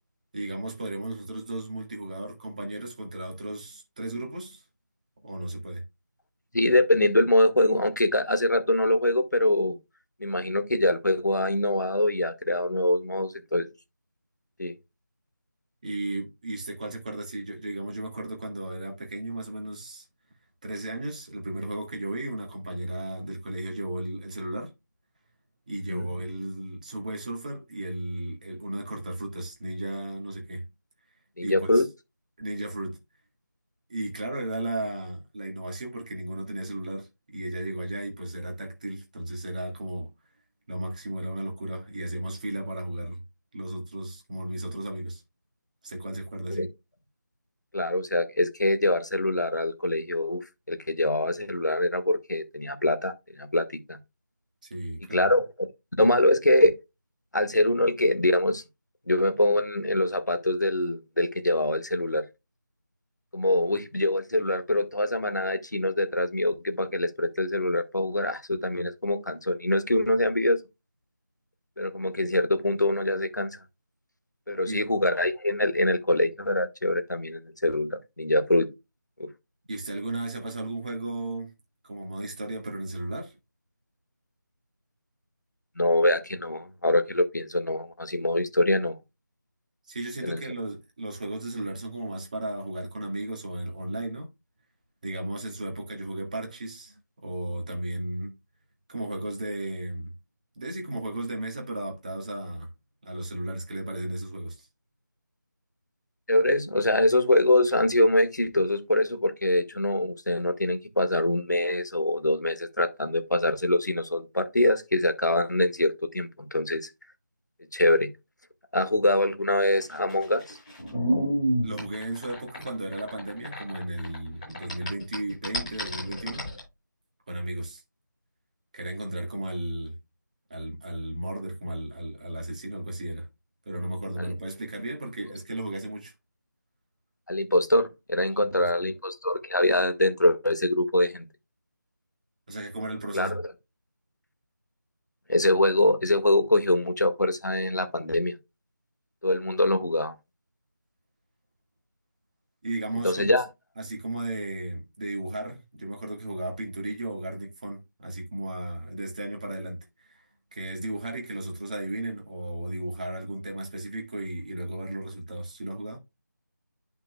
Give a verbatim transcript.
Y digamos, podremos nosotros dos multijugador compañeros contra otros tres grupos, o no se puede. Sí, dependiendo del modo de juego, aunque ca- hace rato no lo juego, pero me imagino que ya el juego ha innovado y ha creado nuevos modos, entonces, sí. Y, y usted cuál se acuerda, sí, yo, yo, digamos, yo me acuerdo cuando era pequeño, más o menos trece años, el primer juego que yo vi, una compañera del colegio llevó el, el celular y Mm. llevó el Subway Surfer y el, el- uno de cortar frutas, Ninja no sé qué. Y Ninja pues, Fruit. Ninja Fruit. Y claro, era la, la innovación porque ninguno tenía celular y ella llegó allá y pues era táctil, entonces era como lo máximo, era una locura y hacíamos fila para jugar los otros, como mis otros amigos. ¿Usted cuál se acuerda así? Claro, o sea, es que llevar celular al colegio, uf, el que llevaba celular era porque tenía plata, tenía platica. Sí, Y claro. claro, lo malo es que al ser uno el que, digamos, yo me pongo en, en los zapatos del, del que llevaba el celular. Como, uy, llevo el celular, pero toda esa manada de chinos detrás mío que para que les preste el celular para jugar, ah, eso también es como cansón. Y no es que uno sea envidioso, pero como que en cierto punto uno ya se cansa. Pero sí, ¿Y, jugar ahí en el, en el colegio era chévere también en el celular. Ninja Fruit. Uf. y usted alguna vez ha pasado algún juego como modo historia pero en el celular? No, vea que no. Ahora que lo pienso, no. Así modo historia, no. Sí, yo En siento el que celular. los, los juegos de celular son como más para jugar con amigos o en, online, ¿no? Digamos, en su época yo jugué Parchis o también como juegos de, de sí, como juegos de mesa, pero adaptados a, a los celulares. ¿Qué le parecen esos juegos? Chéveres. O sea, esos juegos han sido muy exitosos por eso, porque de hecho no, ustedes no tienen que pasar un mes o dos meses tratando de pasárselos, sino son partidas que se acaban en cierto tiempo. Entonces, es chévere. ¿Ha jugado alguna vez Among Us? Lo jugué en su época cuando era la pandemia, como en el dos mil veinte, veinte, dos mil veintiuno, con amigos. Quería encontrar como al, al, al murder, como al, al, al asesino, algo así era. Pero no me acuerdo, ¿me lo Al, puede explicar bien? Porque es que lo jugué hace mucho. al impostor. Era Al encontrar al impostor. impostor que había dentro de ese grupo de gente. O sea, que ¿cómo era el proceso? Claro. Ese juego, ese juego cogió mucha fuerza en la pandemia. Todo el mundo lo jugaba. Y digamos, Entonces ya, juegos así como de, de dibujar. Yo me acuerdo que jugaba Pinturillo o Gartic Phone, así como a- de este año para adelante. Que es dibujar y que los otros adivinen o dibujar algún tema específico y, y luego ver los resultados. ¿Sí lo ha jugado?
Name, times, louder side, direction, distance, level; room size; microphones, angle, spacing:
voice 1, 0.3-4.6 5.2-5.8 15.8-20.1 20.6-24.7 25.7-30.7 31.4-31.8 32.4-33.0 33.9-40.1 40.7-43.2 43.5-45.2 45.8-46.7 54.6-55.2 74.6-74.8 79.7-81.5 81.8-83.3 89.8-94.3 95.0-98.4 98.9-100.1 100.5-102.7 103.0-104.7 121.6-126.5 127.3-127.8 128.7-130.0 130.5-133.3 133.6-136.1 138.3-138.9 142.5-143.4 152.6-153.4 153.8-160.2 160.5-166.0, right 1 dB, 25° right, 1.7 m, -34 dB
voice 2, 6.5-9.8 10.2-13.7 14.6-14.7 25.9-26.0 31.4-31.9 46.5-46.7 47.7-50.4 50.7-54.0 55.1-55.7 56.0-56.7 57.3-58.6 59.1-62.2 63.3-70.6 71.8-73.6 74.5-78.7 79.2-79.3 85.8-89.0 90.2-90.4 106.3-116.9 117.7-118.1 118.7-120.6 137.3-141.2 143.1-143.4 145.3-148.3 149.2-150.1 153.0-153.4, left 1 dB, 65° left, 1.7 m, -24 dB
sound 1, 119.8-124.2 124.4-126.6, equal, 20° left, 5.6 m, -29 dB
10.5 x 6.0 x 2.3 m
figure-of-eight pair, 165°, 10 cm